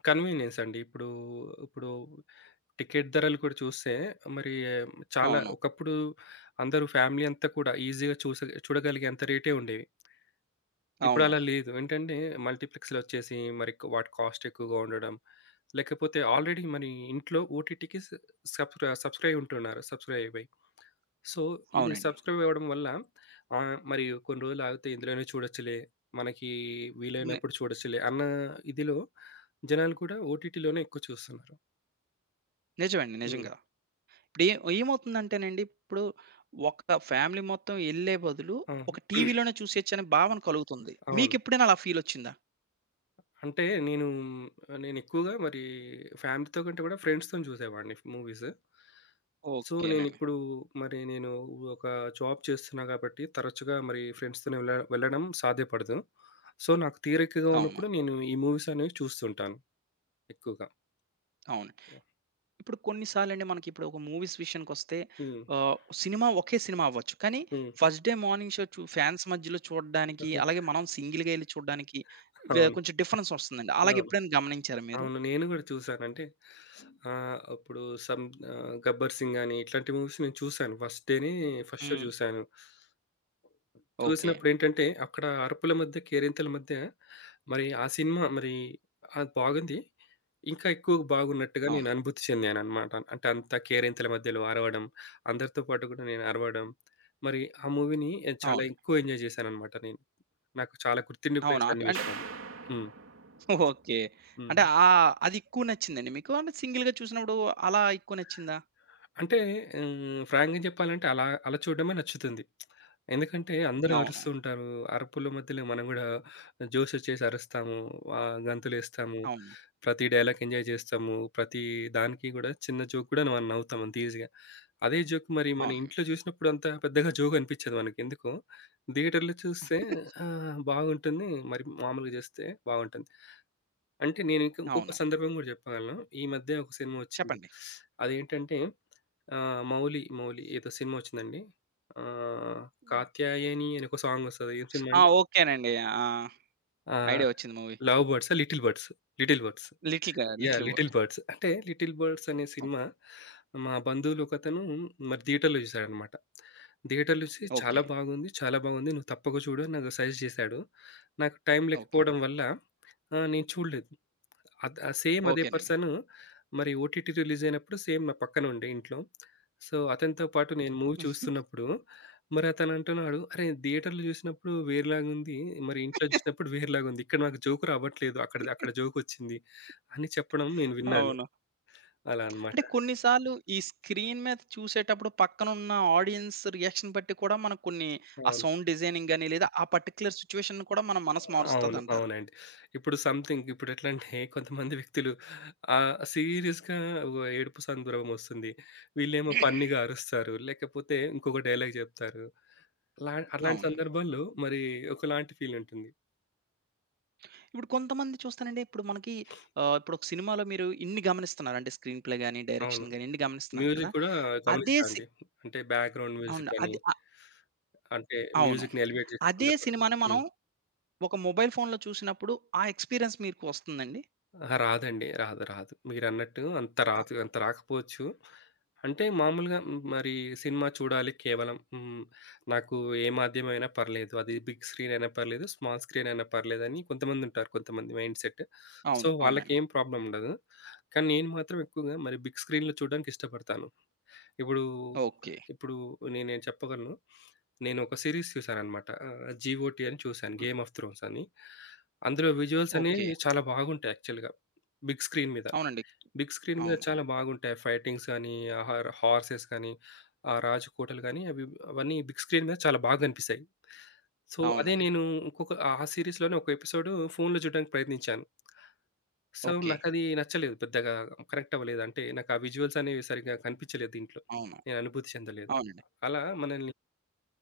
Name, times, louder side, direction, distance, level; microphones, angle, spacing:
voice 1, 0.0-2.5 2.8-9.8 11.2-15.2 15.7-18.1 18.4-20.5 21.2-25.9 26.1-31.4 33.3-33.5 38.7-39.4 41.1-41.3 43.4-48.5 49.6-56.0 56.6-59.6 60.4-60.7 65.2-65.4 67.5-67.7 70.2-70.4 72.5-72.7 73.8-74.1 74.9-82.7 84.0-88.8 89.1-89.8 90.5-96.7 97.2-100.0 100.5-102.2 102.7-102.9 104.4-104.6 109.2-112.4 112.8-133.4 134.0-137.1 137.6-138.7 139.3-141.5 142.0-145.0 146.9-147.2 147.8-149.7 150.4-156.1 156.5-162.6 163.1-163.8 164.6-169.1 169.6-181.2 182.0-182.6 188.2-188.4 191.2-202.3 203.0-205.9 209.3-209.4 212.6-212.9 213.5-215.0 215.4-216.8 217.9-219.5 220.0-220.2 224.3-228.4 228.8-243.7 244.1-245.0 245.6-247.3 247.6-251.8 252.0-254.3 254.8-255.5 256.1-263.9 264.3-268.2 268.6-268.7 269.3-274.1 274.7-275.5 276.0-276.7, left 3 dB, 55° left, 1.2 m, -32 dB
voice 2, 5.2-5.5 11.0-11.3 21.7-22.0 27.2-27.4 32.8-33.6 34.3-36.1 36.5-38.7 39.1-42.3 49.4-50.1 57.5-57.7 61.5-61.9 62.7-65.2 65.5-67.5 67.8-75.1 81.8-82.1 84.0-84.4 91.7-91.8 98.4-98.6 101.4-102.0 103.5-104.1 104.5-108.6 113.9-114.1 119.2-119.5 125.6-125.7 134.7-134.9 137.1-137.4 144.7-146.3 147.0-147.8 149.8-150.8 157.5-157.6 161.7-161.8 165.2-165.4 171.0-171.1 180.9-181.3 182.5-192.0 199.3-199.6 203.4-203.7 207.3-209.2 209.6-213.9 214.5-214.9 216.3-216.9 218.3-218.7 219.2-220.3 221.0-224.0 238.8-239.4 244.9-245.4 252.7-253.1 255.5-255.8 256.6-256.8 264.4-264.7 269.4-269.8 274.3-274.6 275.5-275.8, right 6 dB, 45° right, 0.5 m, -29 dB
sound 1, 101.9-104.3, right 5 dB, 80° right, 3.6 m, -41 dB
head